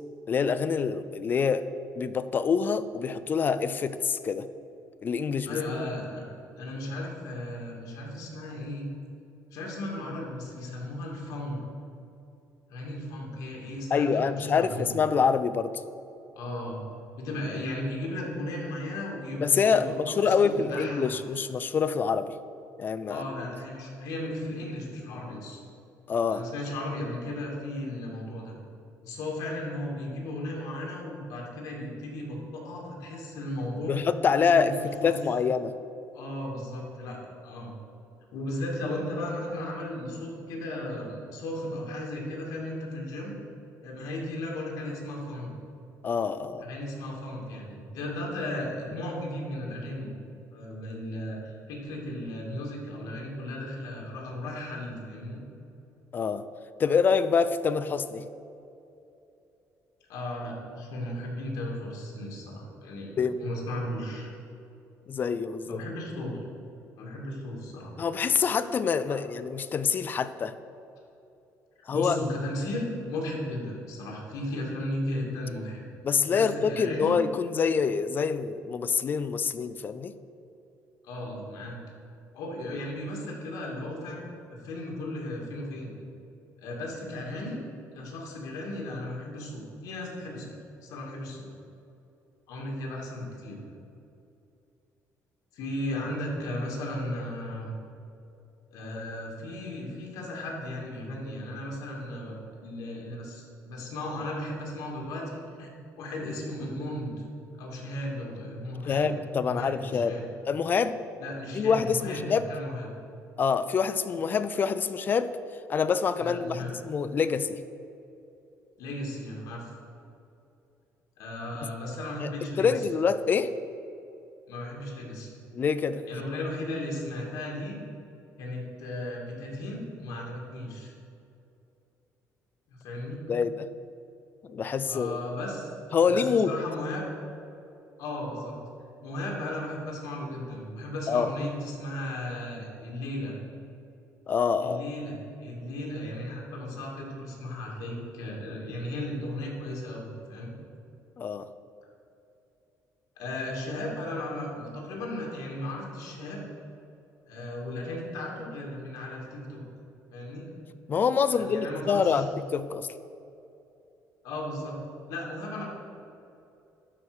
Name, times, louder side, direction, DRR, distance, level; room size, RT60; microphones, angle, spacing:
voice 1, 0.3-1.7 2.0-4.5 5.0-5.5 13.9-15.7 19.4-22.3 22.8-23.4 26.1-26.5 33.9-34.7 35.0-35.7 46.0-46.7 56.1-56.4 56.8-58.2 63.2-63.4 65.1-65.8 68.0-70.5 71.9-72.2 76.0-80.1 108.8-110.1 110.5-111.0 111.5-112.4 113.4-115.3 115.7-117.6 122.2-122.3 122.6-123.5 125.5-126.0 133.3-133.7 134.4-135.2 135.9-136.5 141.1-141.3 144.3-144.8 151.2-151.5 160.9-162.9, left 6 dB, 35° left, 13 dB, 0.4 m, -26 dB
voice 2, 5.5-6.2 6.6-8.9 9.5-11.6 12.7-14.9 16.3-16.8 17.2-19.9 20.2-21.1 23.1-25.6 26.3-28.5 29.0-33.9 34.4-35.1 36.1-37.7 38.3-43.4 43.8-45.5 46.6-50.1 50.5-55.4 60.1-64.3 65.7-66.4 67.0-67.9 69.1-69.2 71.9-75.8 76.3-77.2 81.0-81.8 82.3-85.9 86.6-87.6 87.9-90.5 90.8-91.5 92.5-93.7 95.5-97.8 98.7-107.2 107.6-109.1 109.4-110.3 111.2-112.9 116.2-116.7 118.8-119.7 121.2-122.8 124.5-125.3 126.1-127.8 128.4-130.9 132.7-133.2 134.8-135.7 136.0-137.0 138.0-138.6 139.0-143.3 144.6-150.5 153.2-156.4 157.3-159.6 160.1-160.5 161.3-162.2 164.2-164.8 165.1-165.7, left 1 dB, 80° left, -2 dB, 2.5 m, -35 dB
12.0 x 4.8 x 6.3 m, 2.7 s
cardioid pair, 145°, 6 cm